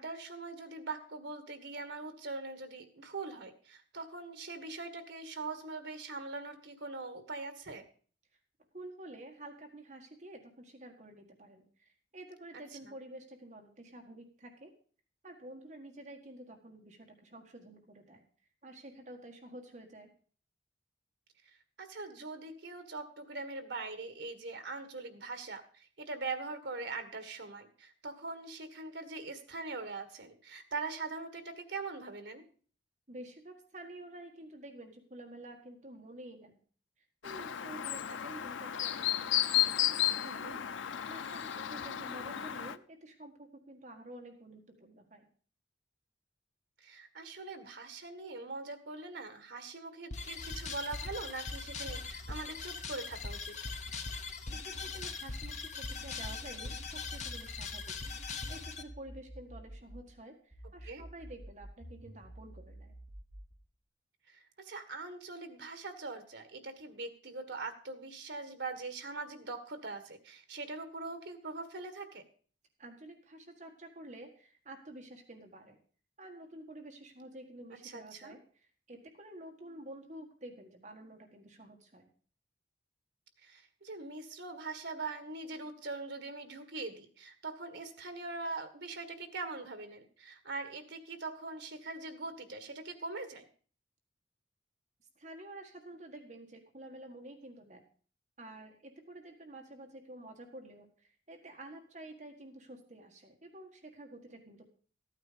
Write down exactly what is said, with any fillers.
তার সময় যদি বাক্য বলতে গিয়ে আমার উচ্চারণে যদি ভুল হয়, তখন সে বিষয়টাকে সহজভাবে সামলানোর কি কোনো উপায় আছে? ভুল হলে হালকা আপনি হাসি দিয়ে তখন স্বীকার করে নিতে পারেন। এতে করে দেখবেন আচ্ছা। পরিবেশটা কিন্তু অনেকটাই স্বাভাবিক থাকে। আর বন্ধুরা নিজেরাই কিন্তু তখন বিষয়টাকে সংশোধন করে দেয়। আর শেখাটাও তাই সহজ হয়ে যায়। আচ্ছা, যদি কেউ চট্টগ্রামের বাইরে এই যে আঞ্চলিক ভাষা এটা ব্যবহার করে আড্ডার সময়, তখন সেখানকার যে স্থানীয়রা আছেন তারা সাধারণত এটাকে কেমন ভাবে নেন? বেশিরভাগ স্থানীয়রাই কিন্তু দেখবেন যে খোলামেলা কিন্তু মনেই নেন। তবে কেউ দু এক জন কিন্তু আসলে একেবারে খারাপ ভাবে ভাবেন। নতুন অভিজ্ঞতা মনে হলেও এতে সম্পর্ক কিন্তু আরো অনেক বন্ধুত্বপূর্ণ হয়। আসলে ভাষা নিয়ে মজা করলে না হাসি মুখে কি কিছু বলা ভালো নাকি সেখানে আমাদের চুপ করে থাকা উচিত? এক্ষেত্রে কিন্তু হাসিমুখে প্রতিক্রিয়া দেওয়াটাই সবচেয়ে কিন্তু স্বাভাবিক। এতে করে পরিবেশ কিন্তু অনেক সহজ হয়। আর ওকে। সবাই দেখবেন আপনাকে কিন্তু আপন করে নেয়। আচ্ছা, আঞ্চলিক ভাষা চর্চা এটা কি ব্যক্তিগত আত্মবিশ্বাস বা যে সামাজিক দক্ষতা আছে সেটার উপরেও কি প্রভাব ফেলে থাকে? আঞ্চলিক ভাষা চর্চা করলে আত্মবিশ্বাস কিন্তু বাড়ে। আর নতুন পরিবেশে সহজেই কিন্তু মিশে আচ্ছা যাওয়া আচ্ছা। যায়। এতে করে নতুন বন্ধু দেখবেন যে বানানোটা কিন্তু সহজ হয়। যে মিশ্র ভাষা বা নিজের উচ্চারণ যদি আমি ঢুকিয়ে দিই, তখন স্থানীয়রা বিষয়টাকে কেমন ভাবে নেন? আর এতে কি তখন শেখার যে গতিটা সেটা কি কমে যায়? স্থানীয়রা সাধারণত দেখবেন যে খোলামেলা মনেই কিন্তু দেয়। আর এতে করে দেখবেন মাঝে মাঝে কেউ মজা করলেও এতে আলাপচারিতায় কিন্তু স্বস্তি আসে এবং শেখার গতিটা কিন্তু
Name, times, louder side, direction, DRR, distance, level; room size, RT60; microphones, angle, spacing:
voice 1, 0.0-7.8 12.8-12.9 21.8-32.4 40.2-40.6 46.8-53.5 60.9-61.0 64.3-72.2 77.8-78.3 83.4-93.5, right 3 dB, 70° right, 9 dB, 1.7 m, -42 dB
voice 2, 8.7-14.7 15.2-18.2 18.6-20.1 33.1-36.6 37.2-40.5 41.1-45.3 54.5-63.0 72.8-75.8 76.2-82.1 95.2-97.8 98.4-104.7, right 1 dB, 40° right, 3 dB, 1.6 m, -50 dB
Chirp tweet, 37.2-42.8, left 12 dB, 90° left, 0.5 m, -33 dB
sound 1, 50.1-58.8, left 4 dB, 40° left, 1.0 m, -40 dB
sound 2, 57.1-60.1 60.5-63.5, right 1 dB, 5° right, 3.2 m, -50 dB
14.0 x 9.0 x 5.1 m, 0.43 s
head